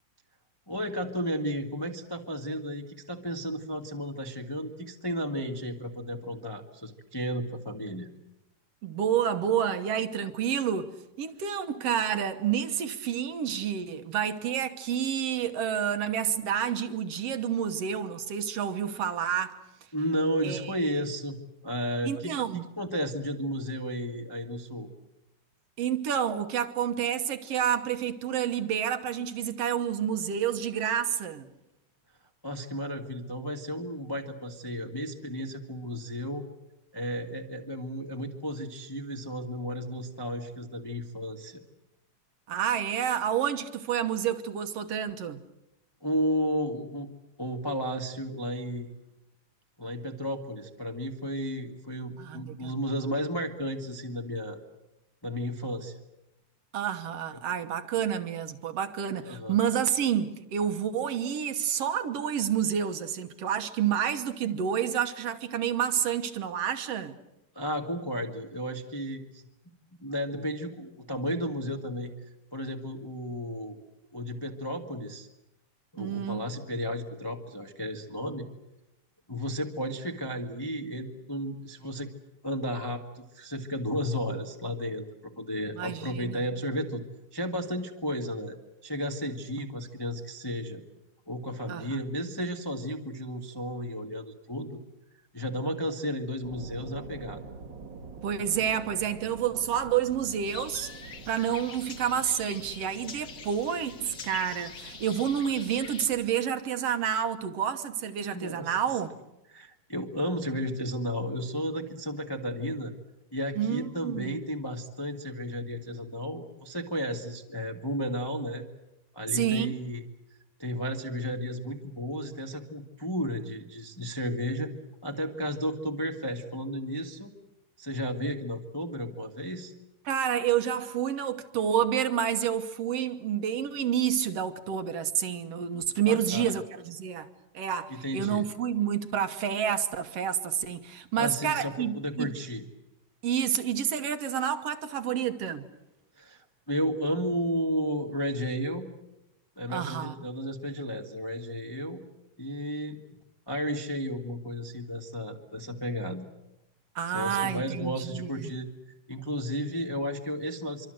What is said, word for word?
Oi, Catu, minha amiga, como é que você está fazendo aí? O que que você está pensando no final de semana está chegando? O que que você tem na mente aí para poder aprontar para os seus pequenos, para a família? Boa, boa. E aí, tranquilo? Então, cara, nesse finde vai ter aqui ah, na minha cidade o Dia do Museu. Não sei se você já ouviu falar. Não, eu desconheço. Ah, O que, que, que Então, acontece no dia do museu aí, aí no Sul? então, o que acontece é que a prefeitura libera para a gente visitar os museus de graça. Nossa, que maravilha! Então vai ser um baita passeio. A minha experiência com o museu é, é, é, é mu- é muito positiva e são as memórias nostálgicas da minha infância. Ah, é? Aonde que tu foi a museu que tu gostou tanto? O, o, o palácio lá em, lá em Petrópolis, para mim foi, foi Ah, um dos legal. museus mais marcantes assim da minha, da minha infância. Aham, ai, bacana mesmo, pô, bacana. Mas Aham. assim, eu vou ir só a dois museus, assim, porque eu acho que mais do que dois, eu acho que já fica meio maçante, tu não acha? Ah, concordo. Eu acho que né, depende do tamanho do museu também. Por exemplo, o, o de Petrópolis, o, o Palácio Hum, Imperial de Petrópolis, eu acho que é esse nome. Você pode ficar ali, e não- se você andar rápido, você fica duas horas lá dentro para poder aproveitar imagina. e absorver tudo. Já é bastante coisa, né? Chegar cedinho com as crianças que seja, ou com a família, Aham. mesmo que seja sozinho, curtindo um som e olhando tudo, já dá uma canseira em dois museus, é uma pegada. Pois é, pois é, então eu vou só a dois museus para não ficar maçante. E aí depois, cara, eu vou num evento de cerveja artesanal. Tu gosta de cerveja Nossa, artesanal? eu amo cerveja artesanal. Eu sou daqui de Santa Catarina e aqui também tem bastante cervejaria artesanal. Você conhece, é, Blumenau, né? Ali Sim. tem, tem várias cervejarias muito boas e tem essa cultura de, de, de cerveja, até por causa do Oktoberfest. Falando nisso, você já veio aqui no Oktober alguma vez? Cara, eu já fui na Oktober, mas eu fui bem no início da Oktober, assim, no- nos Ah, primeiros tá. dias, eu quero dizer. É, eu não Entendi. fui muito pra festa, festa, assim. Mas, Assim, só cara, para e, poder e- curtir. isso, e de cerveja artesanal, qual é a tua favorita? Eu amo Red Ale, é, minha predile- é uma Aham. das minhas prediletas, é Red Ale e Irish Ale, alguma coisa assim dessa, dessa pegada. São as que eu Ah, mais gosto de entendi. curtir. Inclusive, eu acho que eu- esse final de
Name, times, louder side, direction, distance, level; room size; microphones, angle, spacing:
voice 1, 0.7-8.1 19.9-21.4 21.6-24.9 32.4-36.4 36.9-41.6 46.0-47.1 47.4-48.9 49.8-54.6 55.2-56.0 57.3-57.4 59.2-59.6 67.5-69.4 70.0-72.1 72.5-73.8 74.1-75.3 75.9-78.5 79.3-82.1 82.4-87.0 87.3-88.6 88.8-90.8 91.3-94.8 95.3-97.4 108.2-108.7 109.5-112.9 113.3-118.6 119.1-120.0 120.6-124.7 125.0-127.3 127.8-129.7 136.1-136.5 137.9-138.5 141.1-142.6 146.2-148.9 149.6-152.0 152.4-153.0 153.5-156.3 157.1-158.7 159.1-160.9, equal, 15° left, 0.8 m, -33 dB
voice 2, 8.8-19.6 20.4-20.7 22.0-22.7 25.8-31.5 42.5-45.4 52.2-52.8 56.7-67.2 76.0-76.4 85.8-86.4 91.7-92.0 98.2-109.1 113.6-114.4 119.3-119.8 130.1-137.3 137.5-142.3 143.2-145.7 149.7-150.2 157.0-158.5, right 9 dB, 60° right, 1.8 m, -29 dB
sound 1, 96.4-106.4, right 4 dB, 45° right, 1.9 m, -47 dB
sound 2, 100.4-106.1, left 5 dB, 45° left, 1.2 m, -44 dB
25.5 x 25.0 x 7.9 m
omnidirectional pair, 3.8 m